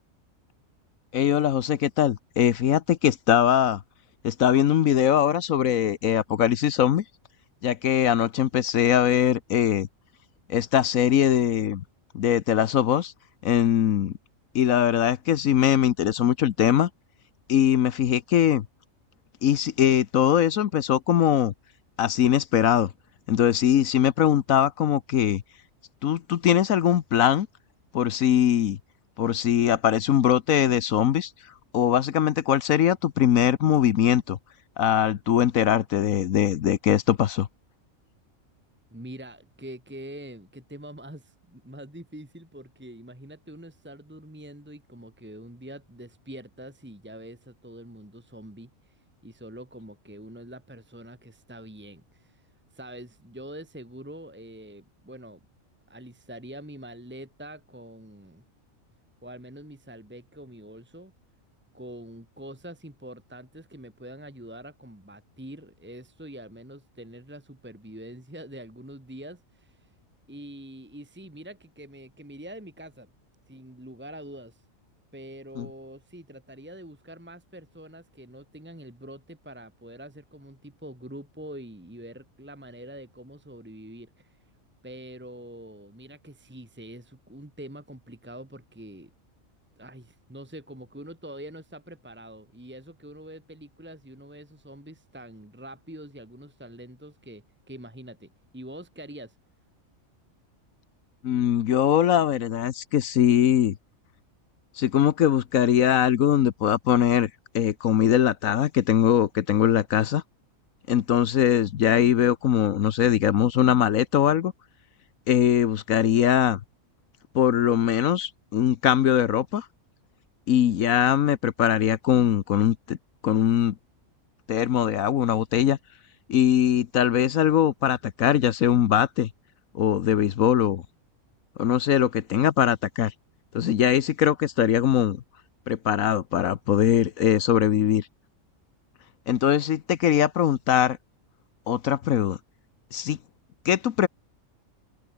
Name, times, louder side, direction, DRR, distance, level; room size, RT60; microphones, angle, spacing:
voice 1, 1.1-3.8 4.2-7.0 7.6-9.9 10.5-11.8 12.1-13.1 13.4-14.1 14.5-16.9 17.5-18.6 19.4-21.5 22.0-22.9 23.3-25.4 26.0-27.5 27.9-28.8 29.2-31.3 31.7-34.4 34.8-37.5 75.6-75.7 101.2-103.7 104.8-107.3 107.5-110.2 110.9-114.5 115.3-116.6 117.3-119.7 120.5-123.0 123.2-123.7 124.5-125.8 126.3-129.3 129.8-130.8 131.6-133.1 133.5-135.2 135.7-138.1 139.3-141.0 141.7-142.4 142.9-143.2 143.6-144.1, left 10 dB, 80° left, 1.3 m, -21 dB
voice 2, 38.9-52.5 52.7-55.4 55.9-58.4 59.2-61.1 61.7-69.9 70.3-73.1 73.5-74.6 75.1-84.4 84.8-89.1 89.8-99.4, right 1 dB, 10° right, 2.0 m, -44 dB
open air
omnidirectional pair, 1.4 m